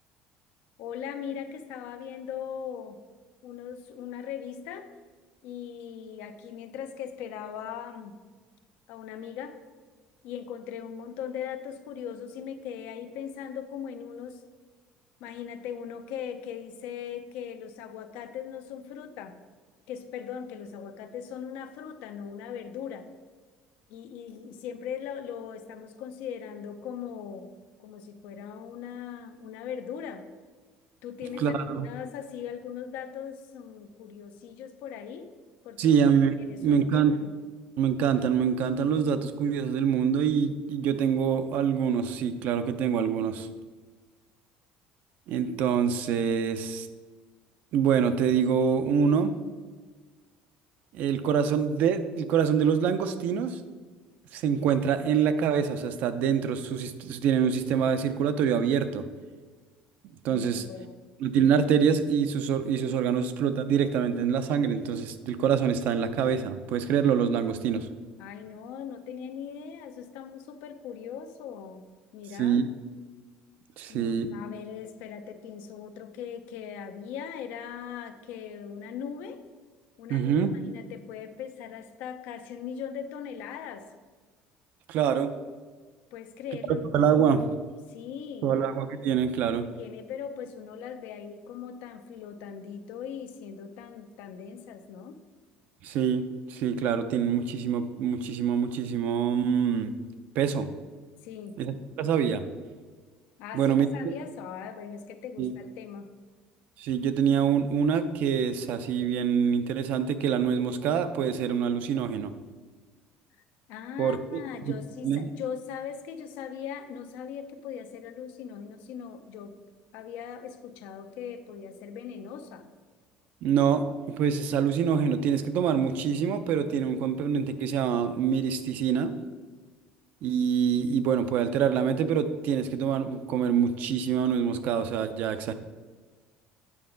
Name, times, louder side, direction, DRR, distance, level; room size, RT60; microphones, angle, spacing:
voice 1, 0.8-3.0 3.4-4.9 5.4-8.1 8.9-9.6 10.2-14.4 15.2-19.4 19.9-23.1 23.9-27.5 27.8-30.2 31.0-35.3 35.6-36.0 36.4-37.3 60.3-61.0 68.2-71.8 72.1-72.6 73.9-79.4 80.0-83.9 86.1-87.5 87.9-88.6 89.6-95.2 101.2-101.6 103.4-106.1 113.7-119.6 119.9-122.7, left 8 dB, 75° left, 8 dB, 0.7 m, -39 dB
voice 2, 31.4-31.9 35.8-36.3 36.6-37.1 37.8-43.5 45.3-46.9 47.7-49.3 50.9-53.6 54.3-59.0 60.2-60.6 61.2-67.9 72.4-72.7 73.8-74.3 80.1-80.5 84.9-85.3 86.9-87.5 88.4-89.6 95.8-96.2 96.5-99.9 100.4-100.7 101.6-102.4 103.5-103.9 105.4-105.5 106.8-112.3 114.0-114.7 115.0-115.3 123.4-123.9 124.2-129.1 130.2-135.5, right 7 dB, 60° right, 11 dB, 0.5 m, -25 dB
8.6 x 5.7 x 3.9 m, 1.4 s
cardioid pair, 145°, 3 cm